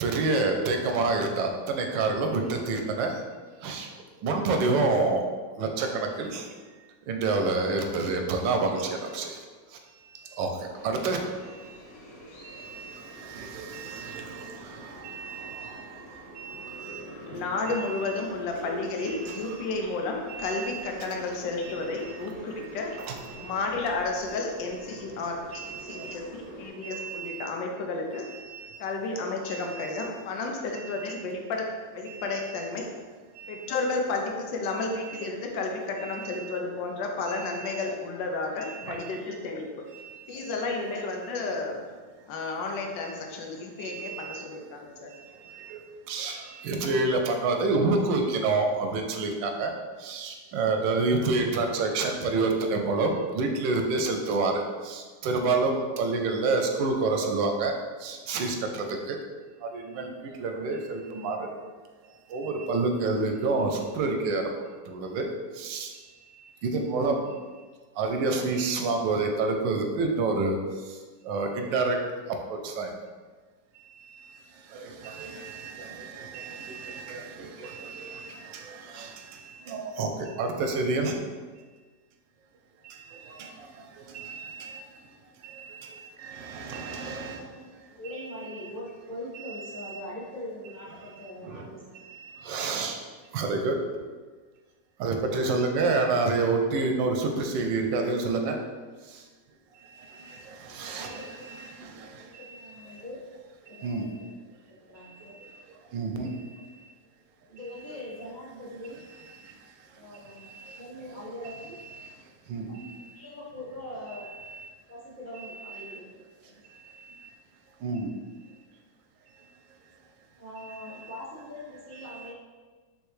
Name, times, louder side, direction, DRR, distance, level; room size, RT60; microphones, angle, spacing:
voice 1, 0.0-3.1 3.6-3.9 4.2-5.2 5.6-6.4 7.1-9.3 10.4-10.5 10.8-11.2 12.5-13.0 13.3-14.6 15.0-15.7 16.4-17.0 17.7-18.3 19.0-19.6 20.3-20.9 21.6-21.8 23.0-23.1 23.4-23.5 25.5-26.2 26.8-27.5 28.3-28.8 29.5-30.1 30.8-31.2 32.1-32.7 33.4-33.7 34.9-35.3 36.0-36.6 37.3-37.9 38.6-39.1 43.8-44.4 45.7-45.8 46.1-49.7 50.0-54.5 54.9-57.8 58.0-59.2 59.7-60.1 60.4-61.5 62.3-64.4 64.9-65.2 65.6-65.9 66.6-67.1 68.0-70.6 71.3-72.0 72.8-72.9 75.0-78.3 78.9-79.1 79.7-80.1 80.4-81.1 83.4-83.5 84.1-84.8 85.4-85.9 86.3-87.4 88.1-88.2 88.6-88.7 89.3-90.0 91.5-91.6 92.5-92.9 93.3-93.7 95.0-98.5 100.7-101.7 103.8-104.0 105.9-106.3 111.4-111.5 112.5-112.8 114.1-114.7 115.4-116.0 117.8-118.1 122.1-122.3, right 3 dB, 90° right, 4 dB, 1.3 m, -28 dB
sound 1, 10.7-26.7, left 1 dB, 60° left, 1.4 m, -46 dB
voice 2, 17.3-22.9 23.4-28.3 28.8-31.7 31.9-32.9 33.5-39.7 40.3-41.8 42.3-45.1, left 3 dB, 80° left, 2 dB, 1.4 m, -32 dB
voice 3, 86.8-92.0 100.7-103.2 103.7-104.2 104.9-105.4 107.5-109.0 109.9-111.8 113.1-114.3 114.9-116.1 116.4-116.6 120.4-122.3, left 1 dB, 10° left, -8 dB, 0.9 m, -42 dB
5.4 x 3.1 x 3.1 m, 1.4 s
omnidirectional pair, 2.0 m